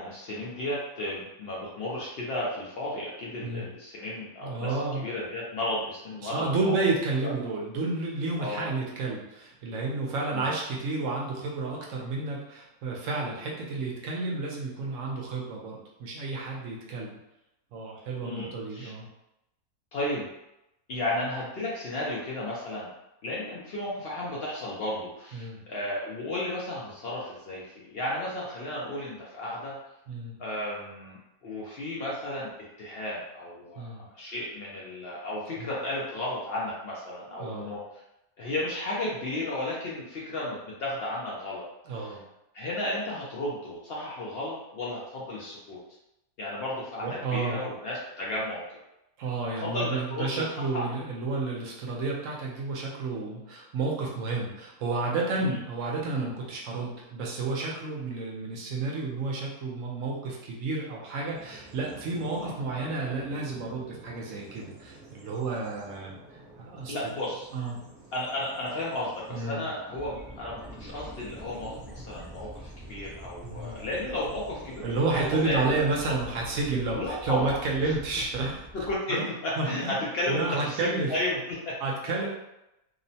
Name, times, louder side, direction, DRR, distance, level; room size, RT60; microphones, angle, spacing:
voice 1, 0.0-6.7 7.2-7.3 8.4-8.7 10.3-10.5 18.2-18.9 19.9-20.3 20.9-22.9 23.2-29.8 30.4-32.5 32.8-37.8 38.4-41.6 42.0-42.1 42.5-45.8 46.4-48.8 49.6-50.4 50.7-50.8 55.4-55.6 62.4-62.5 66.9-67.5 68.1-75.0 75.4-75.6 76.0-76.1 76.9-77.9 78.9-81.7, left 1 dB, 70° left, -5 dB, 0.6 m, -33 dB
voice 2, 4.4-5.0 6.2-17.2 17.7-19.1 25.3-25.6 30.1-30.4 33.8-34.1 37.3-37.7 41.9-42.2 47.0-47.7 49.2-66.1 66.6-66.9 67.5-67.8 69.3-69.6 73.4-73.8 74.8-78.7 79.1-79.3 79.6-80.0 80.3-81.1 81.8-82.3, right 3 dB, 70° right, -2 dB, 0.9 m, -31 dB
Bird vocalization bird call bird song, 61.3-77.0, right 2 dB, 45° right, 0.9 m, -49 dB
sound 1, 69.9-79.0, equal, ahead, 0.6 m, -46 dB
2.9 x 2.0 x 2.7 m, 0.88 s
omnidirectional pair, 1.6 m